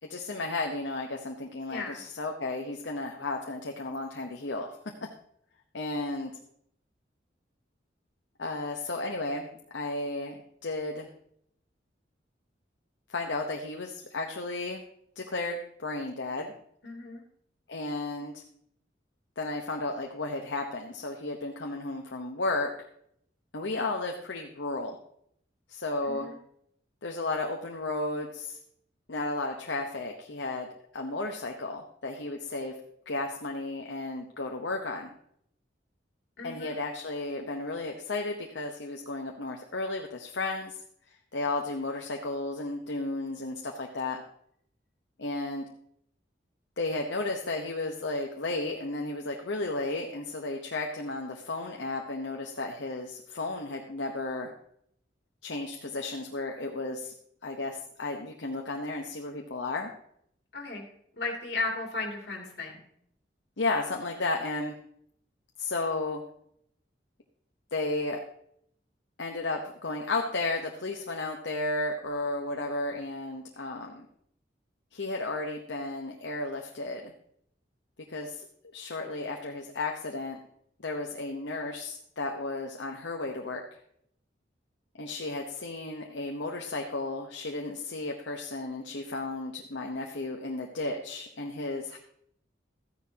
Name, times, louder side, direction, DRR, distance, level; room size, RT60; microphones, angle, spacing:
voice 1, 0.0-4.8 5.7-6.3 8.4-11.1 13.1-14.8 15.2-16.5 17.7-18.4 19.4-22.7 23.5-25.0 25.7-26.3 27.0-28.6 29.1-30.7 30.9-32.8 33.1-35.1 36.4-40.8 41.3-44.2 45.2-45.7 46.8-54.5 55.4-57.1 57.4-59.9 63.6-64.8 65.6-66.2 67.7-68.2 69.2-74.1 74.9-77.1 78.1-78.5 78.7-80.4 80.8-83.6 85.0-92.0, left 2 dB, 80° left, 2 dB, 1.0 m, -33 dB
voice 2, 1.7-2.0 16.8-17.2 26.0-26.4 36.4-36.8 60.5-60.9 61.1-62.8, left 3 dB, 65° left, 1 dB, 2.7 m, -35 dB
13.5 x 9.9 x 2.9 m, 0.69 s
head